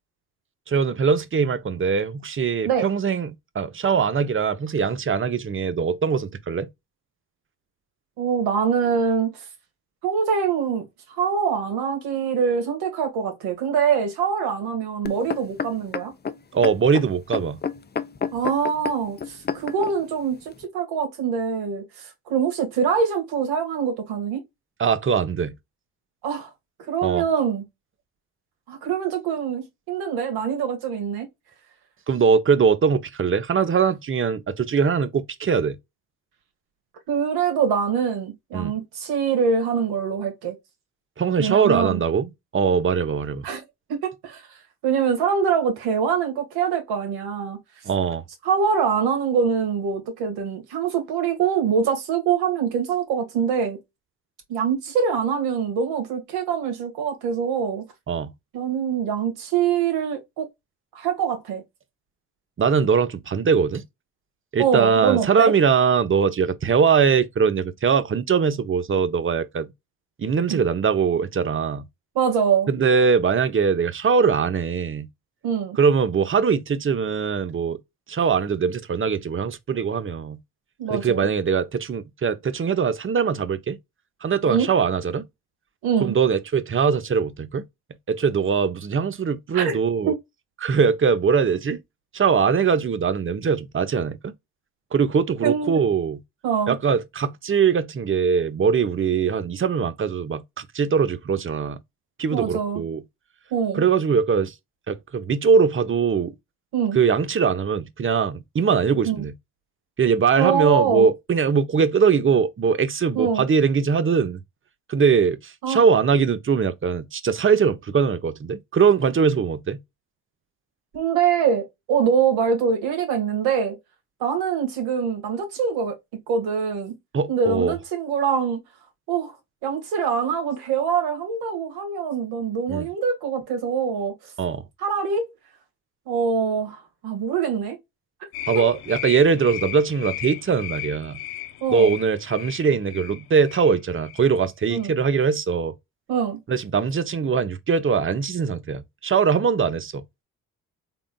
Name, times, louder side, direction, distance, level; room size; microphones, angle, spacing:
voice 1, 0.7-6.7 16.5-17.6 24.8-25.5 27.0-27.2 32.1-35.8 38.5-38.8 41.2-42.3 42.5-43.5 47.9-48.2 58.1-58.3 62.6-63.8 64.5-69.7 70.2-71.8 72.7-75.1 75.8-77.8 78.1-80.4 80.9-83.8 84.2-85.2 86.0-87.6 88.1-90.1 90.6-91.8 92.1-94.3 94.9-96.2 96.7-101.8 102.2-103.0 103.7-104.5 104.9-106.3 106.9-109.3 110.0-114.4 114.9-119.8 127.1-127.7 132.7-132.9 134.4-134.6 138.5-141.2 141.7-145.7 146.5-150.0, right 6 dB, 35° right, 0.8 m, -21 dB
voice 2, 8.2-9.5 10.0-16.1 18.3-24.4 26.2-26.5 26.9-27.6 28.7-31.3 37.1-40.5 41.4-42.0 43.4-43.6 43.9-44.4 44.8-47.6 48.4-53.8 54.5-57.8 58.5-60.5 60.9-61.6 64.6-65.5 70.5-70.6 72.2-72.7 75.4-75.8 80.8-81.3 84.5-84.7 85.8-86.2 89.5-89.8 90.1-90.2 95.4-95.8 96.4-96.8 102.3-102.8 103.5-103.8 106.7-107.0 109.1-109.2 110.4-111.1 113.1-113.4 115.6-115.8 120.9-123.8 124.2-126.0 126.3-126.9 127.3-128.6 129.1-129.4 129.6-134.1 134.8-135.3 136.1-137.8 141.6-141.9 144.7-144.9 146.1-146.4, right 6 dB, 85° right, 1.7 m, -24 dB
sound 1, 15.0-19.9 20.6-20.7, left 6 dB, 25° left, 0.7 m, -30 dB
sound 2, 138.3-143.8 144.0-144.3 144.6-144.8, left 13 dB, 85° left, 0.8 m, -35 dB
3.9 x 3.6 x 2.2 m
supercardioid pair, 55°, 37 cm